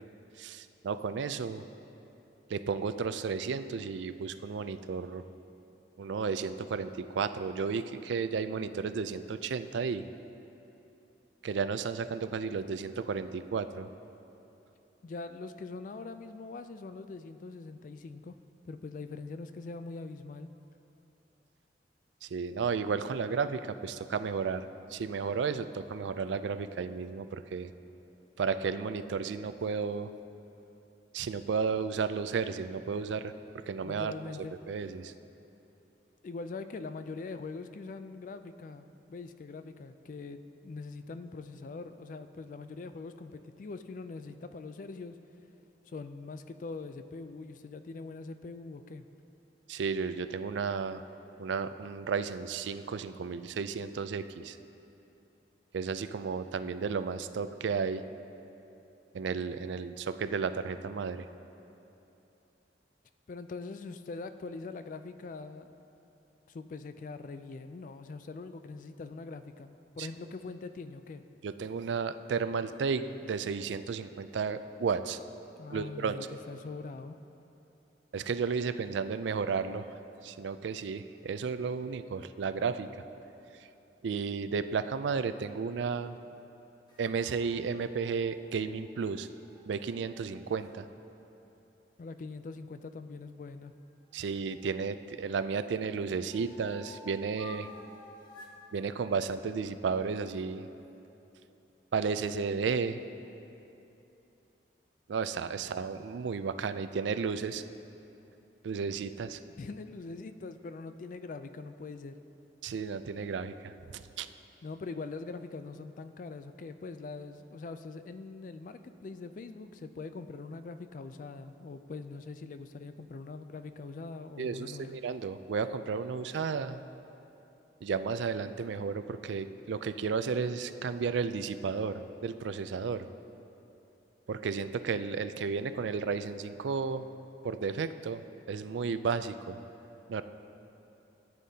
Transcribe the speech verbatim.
No, con eso le pongo otros trescientos y busco un monitor, uno de ciento cuarenta y cuatro. Yo vi que, que ya hay monitores de ciento ochenta ahí, que ya no están sacando casi los de ciento cuarenta y cuatro. Ya los que son ahora mismo base son los de ciento sesenta y cinco, pero pues la diferencia no es que sea muy abismal. Sí, no, igual con la gráfica pues toca mejorar. Si mejoro eso, toca mejorar la gráfica ahí mismo, porque para que el monitor si no puedo si no puedo usar los hercios, no puedo usar porque no me dan los F P S. Igual sabe que la mayoría de juegos que usan gráfica, veis que gráfica, que necesitan un procesador, o sea, pues la mayoría de juegos competitivos que uno necesita para los hercios son más que todo de C P U. ¿Y usted ya tiene buena C P U o qué? Sí, yo, yo tengo una, una un Ryzen cinco cinco mil seiscientos X, que es así como también de lo más top que hay en el, en el socket de la tarjeta madre. Pero entonces si usted actualiza la gráfica, su P C queda re bien, ¿no? O sea, usted lo único que necesita es una gráfica. Por ejemplo, ¿qué fuente tiene o qué? Yo tengo una Thermaltake de seiscientos cincuenta watts, ah, luz bronce. Está sobrado. Es que yo lo hice pensando en mejorarlo, sino que sí, eso es lo único, la gráfica. Y de placa madre tengo una M S I M P G Gaming Plus B quinientos cincuenta. La quinientos cincuenta también es buena. Sí, tiene, la mía tiene lucecitas, viene, viene con bastantes disipadores así para el S S D. No, está, está muy bacana y tiene luces, lucecitas. Tiene lucecitas, pero no tiene gráfica, no puede ser. Sí, no tiene gráfica. No, pero igual las gráficas no son tan caras, ¿o qué? Pues las, o sea, usted en el marketplace de Facebook se puede comprar una gráfica usada, o pues no sé si le gustaría comprar una gráfica usada. O sí, eso estoy mirando, voy a comprar una usada y ya más adelante mejoro, porque lo que quiero hacer es cambiar el disipador del procesador, porque siento que el, el que viene con el Ryzen cinco por defecto es muy básico. No,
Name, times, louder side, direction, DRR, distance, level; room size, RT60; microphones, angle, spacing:
voice 1, 0.4-1.7 2.5-5.2 6.0-10.0 11.4-13.9 22.2-27.7 28.4-30.1 31.1-34.1 34.7-35.1 49.7-51.0 51.4-54.6 55.7-58.0 59.1-61.3 70.0-70.1 71.4-75.2 75.7-76.4 78.1-79.9 80.2-82.9 84.0-86.2 87.0-89.3 89.7-90.9 94.1-97.7 98.7-100.7 101.9-103.0 105.1-107.6 108.6-109.4 112.6-114.3 124.4-126.8 127.8-133.1 134.3-137.1 137.4-139.6 140.1-140.2, right 5 dB, 90° right, 11 dB, 0.4 m, -33 dB
voice 2, 15.0-18.4 18.6-20.5 33.8-34.5 36.2-45.2 45.9-49.1 63.3-65.8 66.5-71.2 75.6-77.2 92.0-93.7 109.6-112.2 114.6-125.0, left 3 dB, 45° left, 10 dB, 0.3 m, -43 dB
sound 1, 86.9-90.7 93.7-94.9 95.4-98.6, left 3 dB, 25° left, 1.2 m, -53 dB
15.0 x 9.3 x 2.8 m, 2.9 s
head